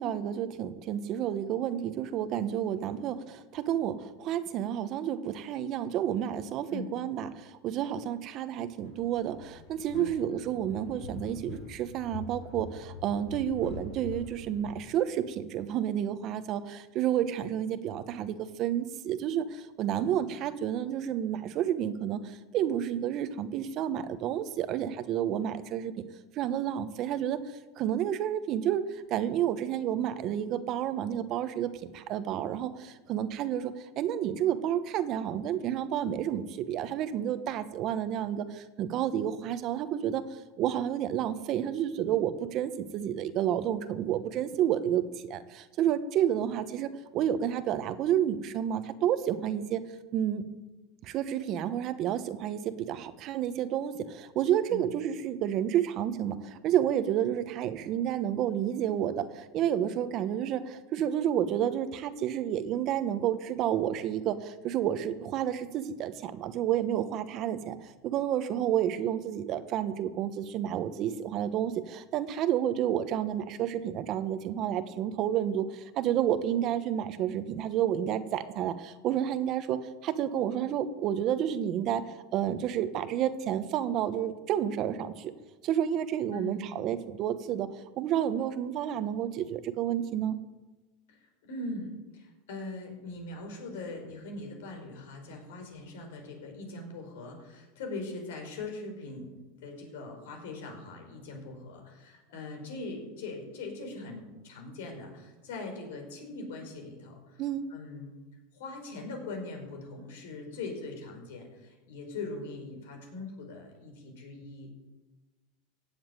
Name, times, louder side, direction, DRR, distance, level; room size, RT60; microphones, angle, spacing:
voice 1, 0.0-25.9 26.4-27.4 27.8-40.2 40.6-49.8 50.1-50.5 51.0-82.0 82.3-85.3 85.6-87.7 88.0-90.4 107.4-107.7, right 10 dB, 45° right, 11 dB, 1.1 m, -30 dB
sound 1, 8.8-14.8, left 4 dB, 60° left, 6.0 m, -45 dB
voice 2, 9.9-10.2 19.9-20.2 49.4-49.5 54.7-54.9 86.3-86.6 91.1-91.2 91.5-99.3 99.6-107.4 107.7-108.1 108.5-114.7, left 2 dB, 80° left, 3 dB, 5.0 m, -41 dB
16.5 x 7.3 x 9.1 m, 1.2 s
supercardioid pair, 135°, 0 cm